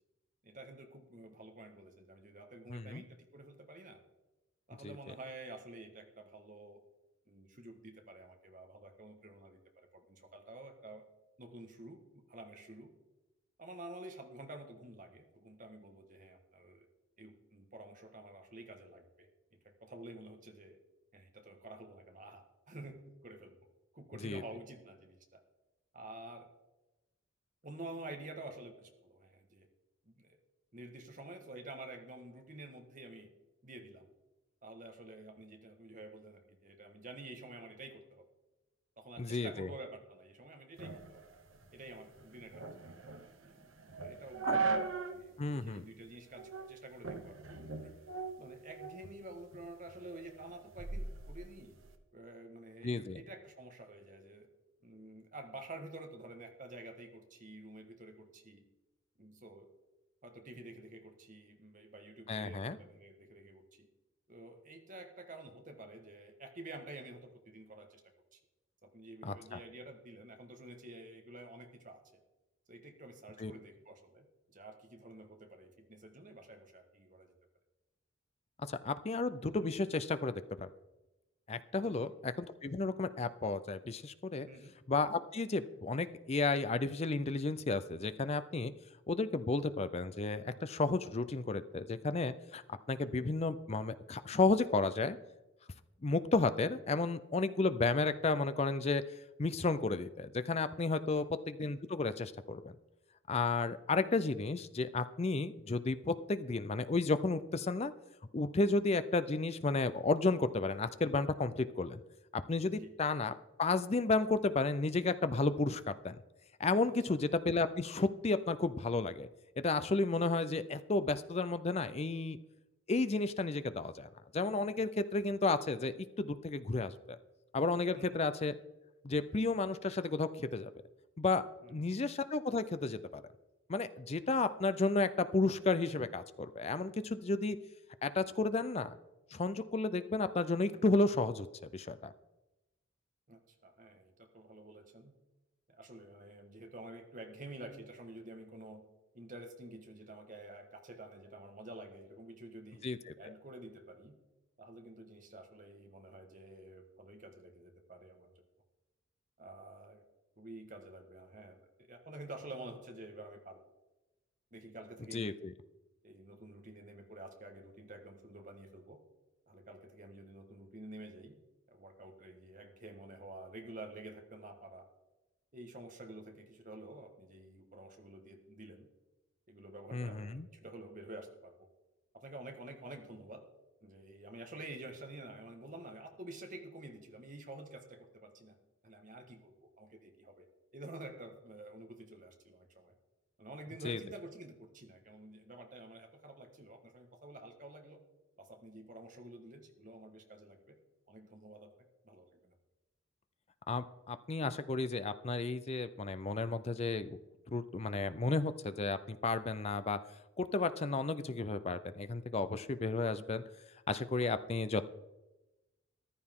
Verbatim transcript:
এটা কিন্তু খুব অ ভালো পয়েন্ট বলেছেন যে আমি যদি রাতের ঘুমের হুম, হুম। টাইমিংটা ঠিক করে ফেলতে পারি না, জি, তাহলে জি। মনে হয় আসলে এটা একটা ভালো উম সুযোগ দিতে পারে আমাকে বা ভালো একটা অনুপ্রেরণা দিতে পারে। পরদিন সকালটাও একটা নতুন শুরু, আরামের শুরু। আমার নরমালি সাত ঘন্টার মতো ঘুম লাগে। তো ঘুমটা আমি বলব যে হ্যাঁ, আপনার এই উম পরামর্শটা আমার আসলেই কাজে লাগবে। ইনফেক্ট কথা বলেই মনে হচ্ছে যে হ্যাঁ, এটা তো করা হলো না কেন? আহা! করে ফেলব। খুব জি, কঠিনও জি। হওয়া উচিত না জিনিসটা। আর অন্য আইডিয়াটাও আসলে বেশ ভালো। হ্যাঁ, যে নে নির্দিষ্ট সময়ে সো এটা আমার একদম রুটিনের মধ্যেই আমি দিয়ে দিলাম। তাহলে আসলে আপনি যেটা যেভাবে বললেন আরকি যে এটা আমি জানি এই সময় আমার এটাই করতে হবে। তখন আর জি, চেষ্টা জি। করব ব্যাপারটা না। এই সময় আমি এটাই করতে হবে। এটাই আমার দিনের কাজ। তো এটাও বেশ ভালো। আমি হুম, হুম। এই দুই টা জিনিস কাজ চেষ্টা করে দেখতে পারব। মানে একঘেয়েমি বা অনুপ্রেরণাটা আসলে ওই যে টানা তো কয়েকদিন করে নিই। অ্যা মানে জি, জি। এটা একটা সমস্যা হয়ে যায় যে উম আর বাসার ভিতরে তো ধরেন একটা জায়গাতেই করছি, রুমের ভিতরে করছি। উম সো হয়তো টিভি দেখে, দেখে করছি উম বা YouTube হ্যাঁ, সিরিয়াল হ্যাঁ। দেখে, দেখে করছি। তো এইটা একটা কারণ হতে পারে যে একই ব্যায়ামটাই আমি হয়তো প্রতিদিন করার চেষ্টা করছি। তো আপনি যে যে আচ্ছা। আইডিয়াটা দিলেন এখন তো শুনেছি এ এগুলায় অনেক কিছু আছে। তো এটা একটু আমি সার্চ জি। করে দেখব আসলে। যে আর কি, কি ধরনের হতে পারে এই ফিটনেস এর জন্য বাসায় বসে আর কি, কি করা যেতে পারে। আচ্ছা, আপনি আরো দুটো বিষয় চেষ্টা করে দেখতে পারেন। একটা আচ্ছা। হলো এখন তো বিভিন্ন রকমের অ্যাপ পাওয়া যায়। বিশেষ করে হু, হু। বা আপনি যে অনেক এআই, আর্টিফিশিয়াল ইন্টেলিজেন্স ই আছে যেখানে আপনি ওদেরকে বলতে পারবেন যে একটা সহজ রুটিন করে দিতে। যেখানে আপনাকে বিভিন্ন মামে খা সহজে করা যায়। মুক্ত হাতের এমন অনেকগুলো ব্যায়ামের একটা মনে করেন যে মিশ্রণ করে দিতে। যেখানে আপনি হয়তো প্রত্যেকদিন দুটো করে চেষ্টা করবেন। আর আরেকটা জিনিস যে আপনি যদি প্রত্যেকদিন মানে ওই যখন উঠতেছেন না? উঠে যদি একটা জিনিস মানে অর্জন করতে পারেন, আজকের ব্যায়ামটা কমপ্লিট করলেন। আপনি যদি জি। টানা পাঁচ দিন ব্যায়াম করতে পারেন, নিজেকে একটা ভালো পুরস্কার দেন। এমন কিছু যেটা পেলে আপনি সত্যিই আপনার খুব ভালো লাগে। এটা আসলেই মনে হয় যে এত ব্যস্ততার মধ্যে না এই, এই জিনিসটা নিজেকে দেওয়া যায় না। যেমন অনেকের ক্ষেত্রে কিন্তু আছে যে একটু দূর থেকে ঘুরে আসবে। আবার অনেকের হু, ক্ষেত্রে হু। আছে যে প্রিয় মানুষটার সাথে কোথাও খেতে যাবে বা হুম। নিজের সাথেও কোথাও খেতে যেতে পারেন। মানে যেটা আপনার জন্য একটা পুরস্কার হিসেবে কাজ করবে। এমন কিছু যদি অ্যাটাচ করে দেন না? সংযোগ করলে দেখবেন আপনার জন্য একটু হলেও সহজ হচ্ছে বিষয়টা। আচ্ছা, হ্যাঁ, এটা তো ভালো বলেছেন। আসলে মানে যেহেতু আমার একটু একঘেয়েমি লাগছে এটার সঙ্গে যদি আমি কোন ইন্টারেস্টিং কিছু যেটা আমাকে অ্যা কাছে টানে, যেটা আমার মজা লাগে এরকম কিছু যদি জি, জি, জি। এড করে দিতে পারি, তাহলে কিন্তু জিনিসটা আসলেই মনে হয় যে ভালোই কাজে লেগে যেতে পারে আমার জন্য। আ খুবই কাজে লাগবে। হ্যাঁ, এখনো কিন্তু আসলে মনে হচ্ছে যে এবার আমি পারব। দেখি কালকে জি, থেকেই জি। এই নতুন রুটিনে নেমে পড়ে আজকে আগে রুটিনটা একদম সুন্দর বানিয়ে ফেলব। তাহলে কালকে থেকে আমি যদি নতুন রুটিনে নেমে যাই, ওয়ার্কআউট এ গিয়ে একঘেয়ে মনে হওয়া, রেগুলার লেগে থাকতে না পারা, এই সমস্যাগুলো থেকে কিছুটা হলেও আপনি যেই পরামর্শগুলো দিয়ে দিলেন, এগুলো ব্যবহার হুম, করে আমি হুম। কিছুটা হলেও বের হয়ে আসতে পারব। আপনাকে অনেক, অনেক, অনেক ধন্যবাদ। যে আমি আসলে এই জিনিসটা নিয়ে না আমি বললাম না আমি আত্মবিশ্বাসটা একটু কমিয়ে দিচ্ছিল। আমি এই সহজ কাজটা করতে পারছি না। তাহলে আমি আর কি করব? আমাকে দিয়ে কি হবে? এ ধরনের একটা অ্যা অনুভূতি চলে আসছিল অনেক সময়। মানে অনেকদিন জি, ধরে জি। চিন্তা করছি কিন্তু করছি না। কেমন যে ব্যাপারটা আমার এত খারাপ লাগছিল। আপনার সঙ্গে কথা বলে হালকাও লাগলো। প্লাস আপনি যে পরামর্শগুলো দিলেন সেগুলোও আমার বেশ কাজে লাগবে। অনেক ধন্যবাদ আপনাকে। ভালো থাকবেন আপনি। আপ আপনি আশা করি যে আপনার এই যে মানে মনের মধ্যে যে ত্রুট মানে মনে হচ্ছে যে আপনি পারবেন না বা করতে পারছেন না অন্য কিছু কিভাবে পারবেন? এখান থেকে অবশ্যই বের হয়ে আসবেন। আশা করি আপনি যত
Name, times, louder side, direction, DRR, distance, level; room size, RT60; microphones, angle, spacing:
voice 1, 0.4-4.0 4.7-6.8 7.3-11.0 11.4-12.9 13.6-16.9 17.2-20.8 21.1-23.6 23.9-25.4 25.9-26.5 27.6-29.7 30.0-30.4 30.7-33.3 33.6-34.1 34.6-38.2 39.0-41.2 41.7-42.7 43.4-47.9 48.4-51.7 52.1-54.5 54.8-58.6 59.2-59.7 60.2-63.9 64.3-68.0 68.3-68.4 68.8-72.0 72.7-77.3 81.8-82.1 84.5-84.7 101.2-101.3 112.7-112.9 116.9-117.2 127.9-128.2 131.6-131.8 143.3-145.1 145.8-148.8 149.1-152.9 153.2-154.2 154.6-158.4 159.4-160.0 160.4-163.6 164.5-165.4 166.0-169.0 169.5-171.4 171.7-174.9 175.5-178.9 179.5-181.7 182.1-183.4 183.8-188.5 188.8-190.5 190.7-192.9 193.4-198.0 198.4-200.8 201.1-201.7 202.0-202.5, right 1 dB, 40° right, 5 dB, 1.5 m, -50 dB
voice 2, 2.7-3.0 4.8-4.9 24.2-24.4 39.2-39.7 44.5-44.6 45.4-45.8 52.8-53.2 62.3-62.8 69.2-69.6 73.4-73.5 78.6-80.7 81.5-84.5 84.9-88.7 89.1-95.2 96.0-99.0 99.4-102.7 103.3-107.9 108.3-112.0 112.3-113.3 113.6-116.2 116.6-119.3 119.6-122.4 122.9-127.2 127.5-128.5 129.0-130.7 131.2-131.4 131.7-133.2 133.7-137.6 138.0-139.0 139.3-141.5 141.7-142.1 152.8-153.1 165.1-165.5 179.9-180.5 193.8-194.0 203.7-207.2 207.5-210.0 210.4-213.4 213.9-214.8, left 3 dB, 30° left, 13 dB, 0.5 m, -32 dB
sound 1, 40.8-45.2 45.6-45.7 46.3-46.7 47.0-49.1 49.5-52.0, right 4 dB, 85° right, 1.1 m, -39 dB
14.0 x 11.5 x 3.7 m, 1.0 s
head